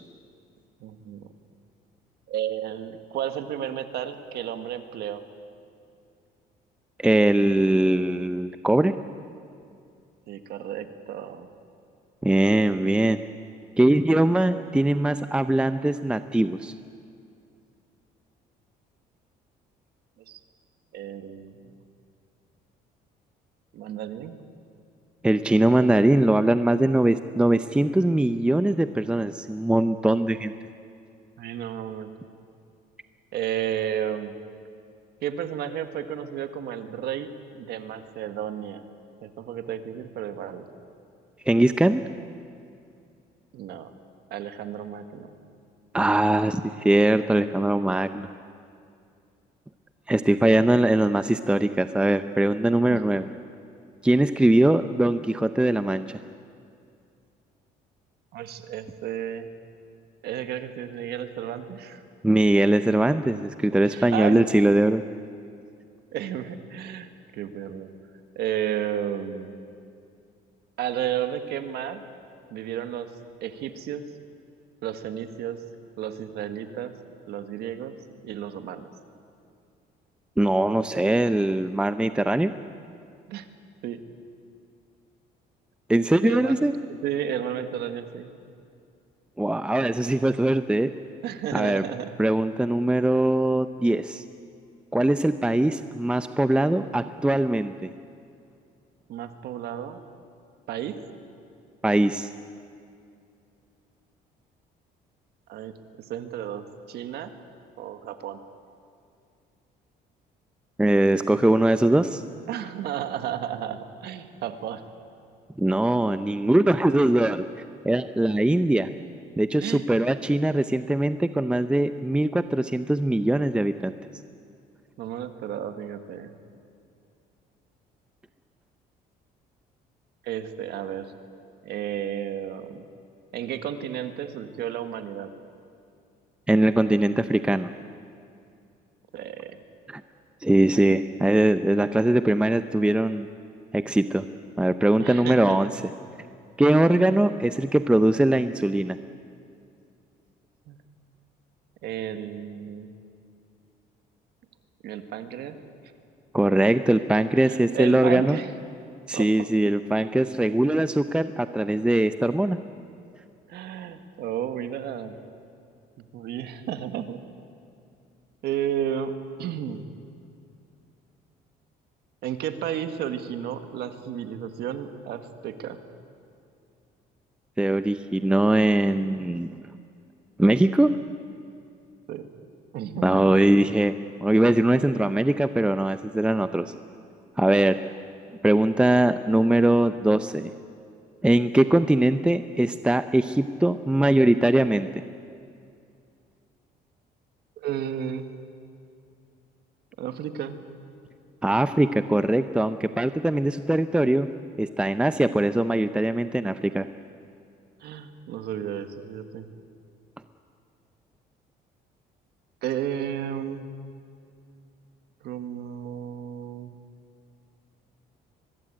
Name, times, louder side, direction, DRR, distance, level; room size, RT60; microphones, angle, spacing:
voice 1, 0.8-1.3 2.3-5.2 10.3-11.5 20.3-20.4 20.9-21.7 23.7-24.4 31.4-32.1 33.3-34.3 35.2-37.3 37.6-38.9 39.2-40.7 43.5-43.9 44.3-45.3 52.9-53.0 58.3-59.5 60.2-62.0 63.8-64.4 66.1-67.9 68.4-69.5 70.8-72.0 72.5-73.1 73.4-74.1 74.8-75.6 76.0-76.9 77.3-78.0 78.2-78.9 83.3-83.5 83.8-84.0 86.2-86.5 86.9-88.3 91.2-92.2 99.1-100.0 100.7-101.0 105.5-107.3 107.8-108.4 112.5-114.8 119.6-119.8 125.0-126.3 130.2-131.1 131.6-132.8 133.3-135.3 139.1-139.6 145.0-145.7 150.7-150.8 151.8-152.9 154.8-155.6 157.4-158.5 159.1-159.5 163.5-165.2 166.0-167.2 168.4-169.1 169.4-169.9 172.2-175.8 182.1-182.3 182.7-183.3 185.8-185.9 197.6-198.3 200.0-200.6 207.8-209.5 212.6-213.7 215.2-216.8, right 10 dB, 75° right, 9 dB, 1.7 m, -32 dB
voice 2, 7.0-8.9 12.2-13.2 13.8-16.7 25.2-30.5 41.5-42.0 45.9-48.3 50.1-53.2 54.0-56.0 62.2-65.0 80.4-82.5 85.9-86.7 89.4-90.9 91.5-91.8 92.2-94.2 94.9-97.7 101.8-102.3 110.8-112.2 115.6-117.4 117.8-118.9 119.4-124.0 136.5-137.7 139.9-140.0 140.4-143.3 143.7-144.2 144.6-145.7 146.6-149.0 156.3-158.4 159.1-162.6 177.6-179.5 180.4-180.9 183.0-183.9 184.2-186.7 187.4-187.8 188.4-190.5 191.2-194.9 201.4-204.3 204.6-206.9, right 1 dB, 5° right, 11 dB, 0.6 m, -21 dB
23.5 x 20.5 x 8.8 m, 2.4 s
cardioid pair, 110°, 17 cm